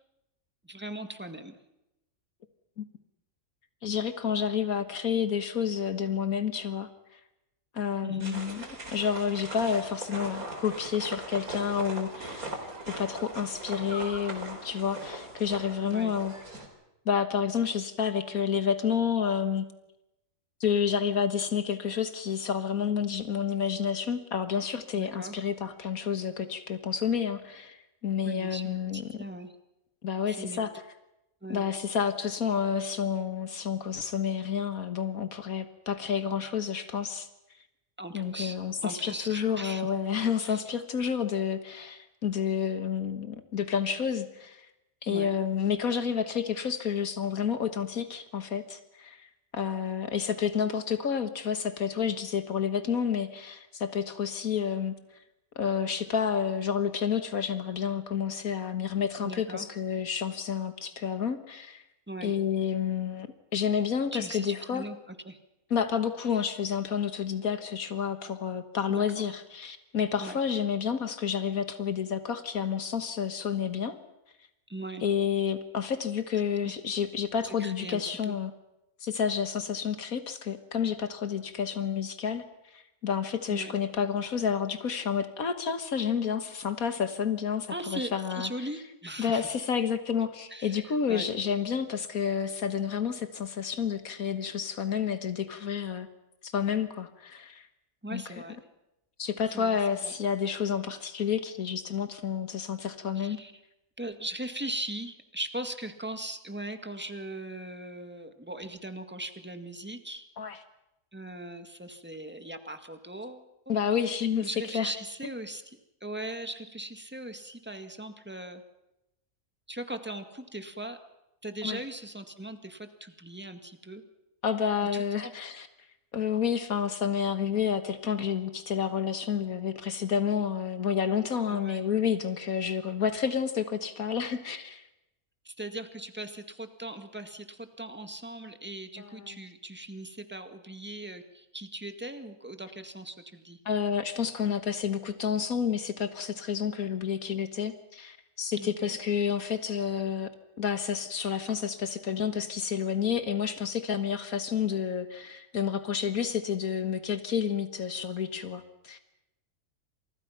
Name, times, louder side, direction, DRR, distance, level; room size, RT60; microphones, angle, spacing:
voice 1, 0.6-1.6 8.0-8.4 15.9-16.2 25.0-25.5 28.2-29.5 30.3-30.7 31.4-31.7 38.0-38.6 38.8-39.9 40.4-40.8 45.1-45.3 59.2-59.6 62.1-62.3 64.1-65.4 66.3-66.4 68.9-69.4 70.2-70.4 74.7-75.0 76.6-76.7 77.4-78.3 83.5-83.8 87.7-89.5 90.5-91.3 98.0-98.6 99.5-100.1 103.2-103.6 104.0-110.3 111.1-113.8 114.4-115.6 116.0-118.6 119.7-121.0 121.4-124.0 124.9-125.3 131.5-131.9 135.4-143.6 148.6-149.0, right 1 dB, 5° right, 7 dB, 1.8 m, -39 dB
voice 2, 3.8-7.2 7.7-12.5 12.9-16.3 17.1-19.7 20.6-29.1 30.0-30.7 31.5-37.3 38.1-44.7 45.0-55.0 55.6-61.8 62.2-63.3 63.5-64.8 65.7-73.9 75.0-78.5 79.0-88.5 89.2-96.1 96.4-97.7 98.1-98.2 99.2-103.4 110.4-110.6 113.7-114.5 114.7-114.9 121.6-121.8 124.4-125.7 126.1-134.8 139.0-139.3 143.7-150.3 150.6-159.0, left 7 dB, 80° left, 9 dB, 1.8 m, -30 dB
sound 1, 8.2-16.7, right 2 dB, 85° right, 4.5 m, -40 dB
29.5 x 27.0 x 5.8 m, 0.90 s
omnidirectional pair, 1.5 m